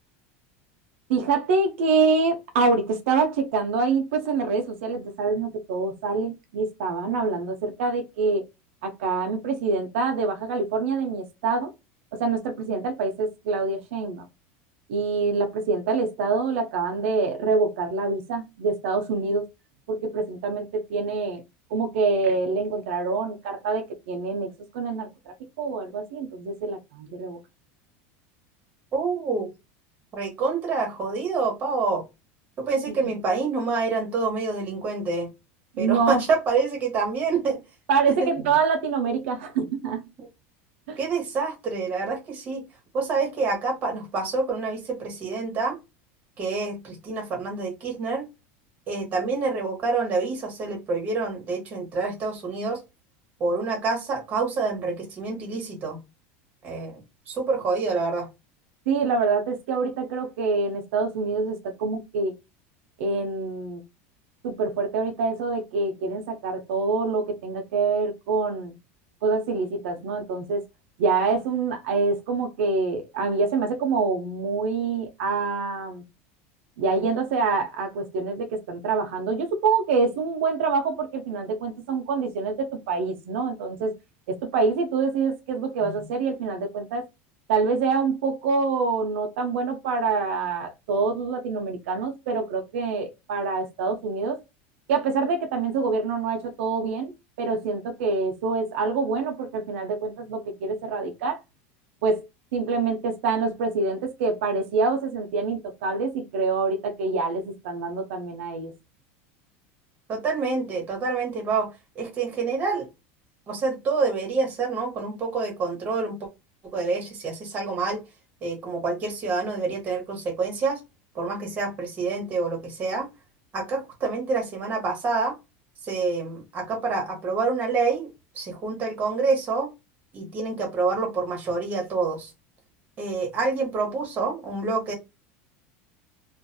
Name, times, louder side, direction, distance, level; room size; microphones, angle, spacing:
voice 1, 1.1-8.4 8.8-11.7 12.2-14.3 14.9-19.4 19.9-21.4 21.7-27.4 33.0-33.1 35.8-36.2 37.9-40.0 40.9-41.0 58.9-62.3 63.0-63.8 64.4-68.7 69.2-70.6 71.0-76.0 76.8-83.9 84.3-87.0 87.5-94.4 94.9-101.4 102.0-102.2 102.5-108.7, right 4 dB, 85° right, 0.5 m, -26 dB
voice 2, 28.9-29.5 30.1-32.0 32.6-35.3 35.8-37.6 38.1-38.3 41.0-42.7 42.9-45.8 46.4-48.3 48.9-52.8 53.4-56.0 56.6-57.0 57.3-58.3 85.8-86.0 110.1-112.9 113.5-116.3 116.7-118.0 118.4-120.8 121.1-123.1 123.5-125.4 125.8-128.1 128.3-129.7 130.1-132.3 133.0-134.9, right 4 dB, 25° right, 1.0 m, -27 dB
2.4 x 2.2 x 2.6 m
supercardioid pair, 165°, 7 cm